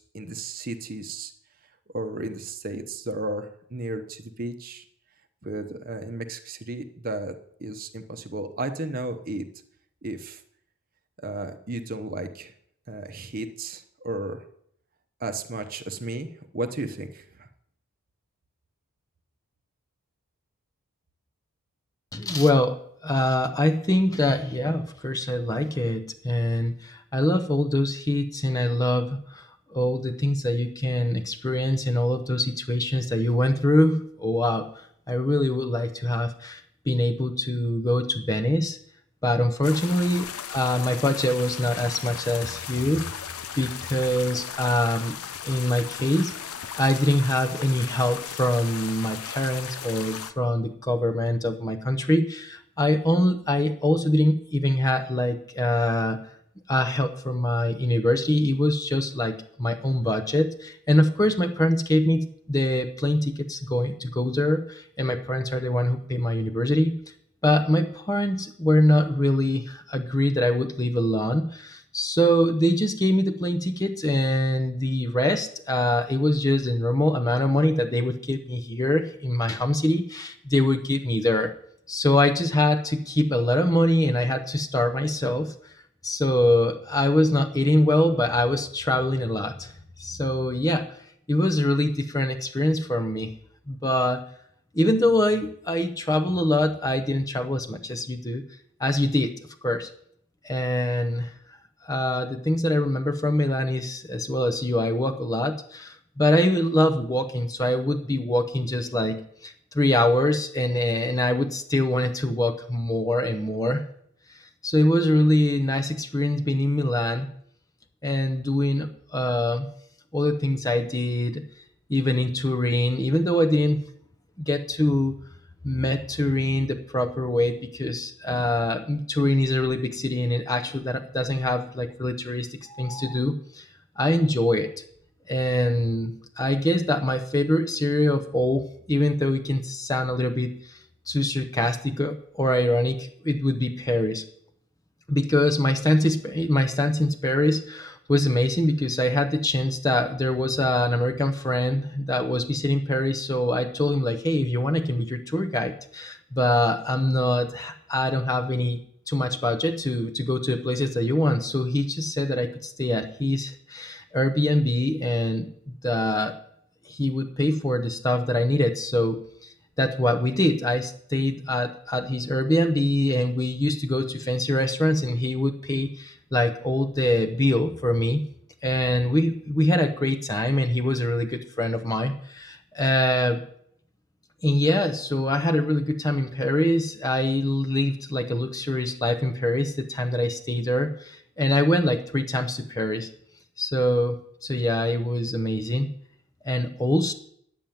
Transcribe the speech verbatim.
in the cities or in the states that are near to the beach, but uh, in Mexico City that is impossible. I don't know it if uh, you don't like uh, heat or as much as me. What do you think? Well, uh, I think that, yeah, of course I like it, and I love all those hits, and I love all the things that you can experience in all of those situations that you went through. Oh, wow, I really would like to have been able to go to Venice, but unfortunately, uh, my budget was not as much as you, because um, in my case, I didn't have any help from my parents or from the government of my country. I only, I also didn't even have like uh, uh, help from my university. It was just like my own budget, and of course, my parents gave me the plane tickets going to go there, and my parents are the one who pay my university. But my parents were not really agreed that I would live alone, so they just gave me the plane tickets, and the rest, uh, it was just the normal amount of money that they would give me here in my home city. They would give me there. So I just had to keep a lot of money, and I had to starve myself. So I was not eating well, but I was traveling a lot. So yeah, it was a really different experience for me. But even though I, I travel a lot, I didn't travel as much as you do, as you did, of course. And uh, the things that I remember from Milan is as well as you. I walk a lot, but I love walking, so I would be walking just like three hours, and and I would still wanted to walk more and more. So it was a really nice experience being in Milan and doing uh, all the things I did, even in Turin. Even though I didn't get to met Turin the proper way, because uh, Turin is a really big city and it actually that doesn't have like really touristic things to do. I enjoy it, and I guess that my favorite series of all, even though it can sound a little bit too sarcastic or ironic, it would be Paris, because my stance is my stance in Paris was amazing, because I had the chance that there was an American friend that was visiting Paris, so I told him like, hey, if you want, I can be your tour guide, but I'm not, I don't have any too much budget to to go to the places that you want. So he just said that I could stay at his Airbnb, and that he would pay for the stuff that I needed. So that's what we did. I stayed at, at his Airbnb, and we used to go to fancy restaurants, and he would pay like all the bill for me. And we we had a great time, and he was a really good friend of mine. Uh, and yeah, so I had a really good time in Paris. I lived like a luxurious life in Paris the time that I stayed there, and I went like three times to Paris. So so yeah, it was amazing. And also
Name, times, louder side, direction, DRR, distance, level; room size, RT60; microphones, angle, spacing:
voice 1, 0.1-1.3 1.9-4.8 5.4-7.3 7.6-9.4 10.0-10.4 11.2-12.5 12.9-14.5 15.2-17.5, right 2 dB, 40° right, 8 dB, 0.9 m, -33 dB
voice 2, 22.1-34.7 35.1-36.6 36.9-38.8 39.2-43.2 43.5-45.2 45.4-46.3 46.7-56.2 56.7-67.0 67.4-81.5 81.9-85.7 86.0-89.7 90.0-91.0 91.3-93.3 93.7-94.3 94.7-98.5 98.8-99.9 100.4-101.3 101.8-113.9 114.6-117.3 118.0-119.7 120.1-121.4 121.9-123.8 124.4-125.2 125.6-133.7 134.0-134.8 135.3-140.8 141.1-144.2 145.1-158.8 159.1-166.4 166.9-178.2 178.6-183.4 184.4-193.1 193.6-195.9 196.4-197.1, left 1 dB, 15° left, 6 dB, 0.7 m, -24 dB
sound 1, 39.6-50.3, left 8 dB, 80° left, 0.7 m, -36 dB
10.0 x 7.2 x 9.1 m, 0.68 s
head